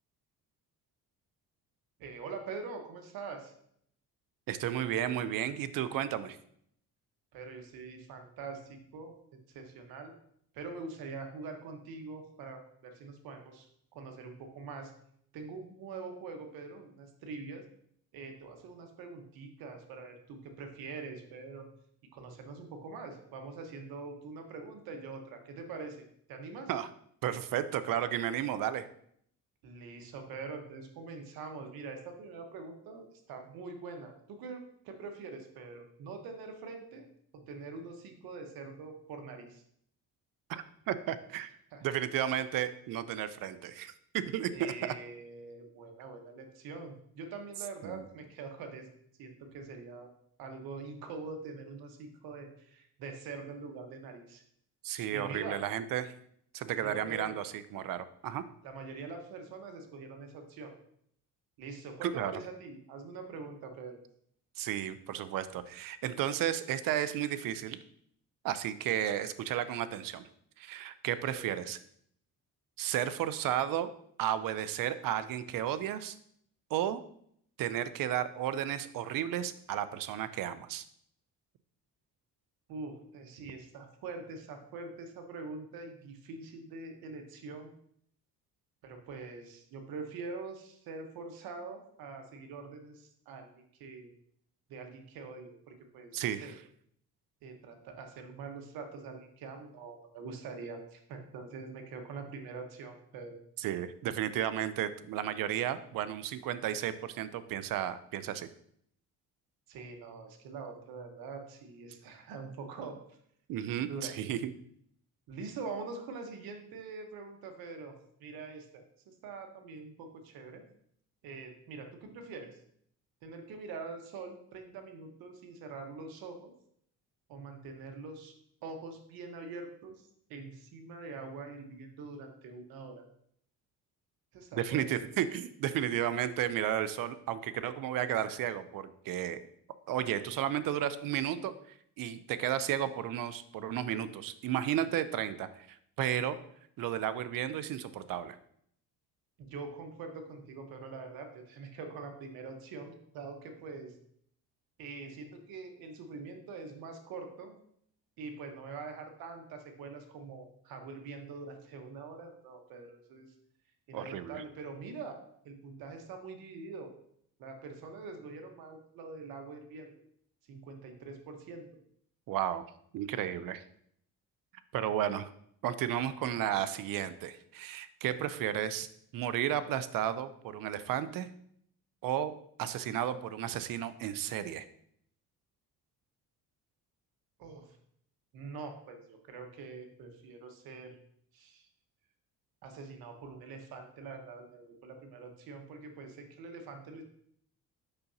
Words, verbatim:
Eh, hola Pedro, ¿cómo estás? Estoy muy bien, muy bien. ¿Y tú? Cuéntame. Pedro, yo estoy fantástico, excepcional, pero me gustaría jugar contigo para ver si nos podemos conocer un poco más. Tengo un nuevo juego, Pedro, unas trivias. Eh, te voy a hacer unas preguntitas para ver tú qué prefieres, Pedro, y conocernos un poco más. Vamos haciendo tú una pregunta y yo otra. ¿Qué te parece? ¿Te animas? Ah, perfecto, claro que me animo, dale. Listo, Pedro. Entonces comenzamos. Mira, esta primera pregunta está muy buena. ¿Tú qué, qué prefieres, Pedro? ¿No tener frente o tener un hocico de cerdo por nariz? Definitivamente no tener frente. Eh, buena, buena elección. Yo también, la verdad, Sí. me quedo con esa. Siento que sería algo incómodo tener un hocico de, de cerdo en lugar de nariz. Sí, Y horrible. mira, La gente se te quedaría mira, mirando Pedro, así como raro. Ajá. la mayoría de las personas escogieron esa opción. Listo. ¿Cuál te Claro. parece a ti? Hazme una pregunta, Pedro. Sí, por supuesto. Entonces, esta es muy difícil, así que escúchala con atención. ¿Qué prefieres? ¿Ser forzado a obedecer a alguien que odias o tener que dar órdenes horribles a la persona que amas? Uf, eh, sí, está fuerte, está fuerte esa pregunta y difícil de elección, pero pues yo prefiero ser forzado a seguir órdenes a alguien que, de alguien que odio, porque pues no Sí. sé, eh, trata, hacer malos tratos a alguien que amo no, no me gustaría. Entonces me quedo con la primera opción, Pedro. Sí, definitivamente la mayoría, bueno, un cincuenta y seis por ciento piensa, piensa así. Sí, no, es que la otra, de verdad, sí está un poco Ujú, dura. sí. Listo, vámonos con la siguiente pregunta, Pedro. Mira esta. Esta está también un poco chévere. Eh, mira, ¿tú qué prefieres? ¿Tener que mirar al sol treinta minutos sin cerrar los ojos o mantener los ojos bien abiertos encima de agua hirviendo durante una hora? Esta está fuerte. Definitiv- definitivamente mirar el sol, aunque creo que me voy a quedar ciego porque, oye, tú solamente duras un minuto y te quedas ciego por unos, por unos minutos. Imagínate treinta, pero lo del agua hirviendo es insoportable. Yo concuerdo contigo, pero la verdad, yo también me quedo con la primera opción, dado que pues eh, siento que el sufrimiento es más corto y pues no me va a dejar tantas secuelas como agua hirviendo durante una hora. No, Pedro, eso es Horrible. inaceptable. Pero mira, el puntaje está muy dividido. Las personas escogieron más lo del agua hirviendo, cincuenta y tres por ciento. Wow, increíble. Pero bueno, continuamos con la siguiente. ¿Qué prefieres? ¿Morir aplastado por un elefante o asesinado por un asesino en serie? Uf, no, pues yo creo que prefiero ser asesinado por un elefante, la verdad, me voy por la primera opción, porque pues sé que el elefante lo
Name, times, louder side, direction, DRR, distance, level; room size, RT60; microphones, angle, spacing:
voice 1, 2.0-3.5 7.3-10.1 10.5-13.7 13.9-14.9 15.3-17.6 18.1-21.7 22.1-26.0 26.3-26.7 29.6-37.1 37.3-39.6 41.7-41.9 44.5-48.9 49.2-50.1 50.4-54.4 55.1-55.6 56.8-57.4 58.6-60.7 61.6-64.0 71.3-71.5 82.7-87.7 88.8-93.5 93.8-94.1 94.7-96.1 96.4-96.5 97.4-103.4 109.7-113.0 113.9-114.1 115.3-120.6 121.2-122.6 123.2-126.5 127.3-128.3 128.6-133.0 134.3-134.8 149.4-154.0 154.8-157.5 158.2-163.3 163.9-165.2 165.4-166.9 167.4-169.9 170.5-171.7 187.4-187.8 188.3-191.0 191.3-191.7 192.6-197.0, right 4 dB, 85° right, 5 dB, 1.1 m, -44 dB
voice 2, 4.5-6.4 26.7-26.9 27.2-28.9 40.5-41.5 41.8-44.9 47.8-48.0 54.8-56.1 56.5-57.4 57.7-58.4 62.0-62.3 64.6-67.8 68.4-70.3 70.6-71.8 72.8-73.9 74.2-76.2 76.7-77.0 77.6-80.8 96.1-96.5 103.6-108.5 113.5-114.5 134.6-139.4 139.9-141.5 142.0-146.4 146.8-148.4 163.9-164.4 172.3-172.6 172.9-173.6 174.7-175.3 175.6-178.9 179.1-181.3 182.0-182.3 182.6-184.7, right 11 dB, 70° right, 13 dB, 0.5 m, -33 dB
6.7 x 5.7 x 2.7 m, 0.67 s
cardioid pair, 100°, 35 cm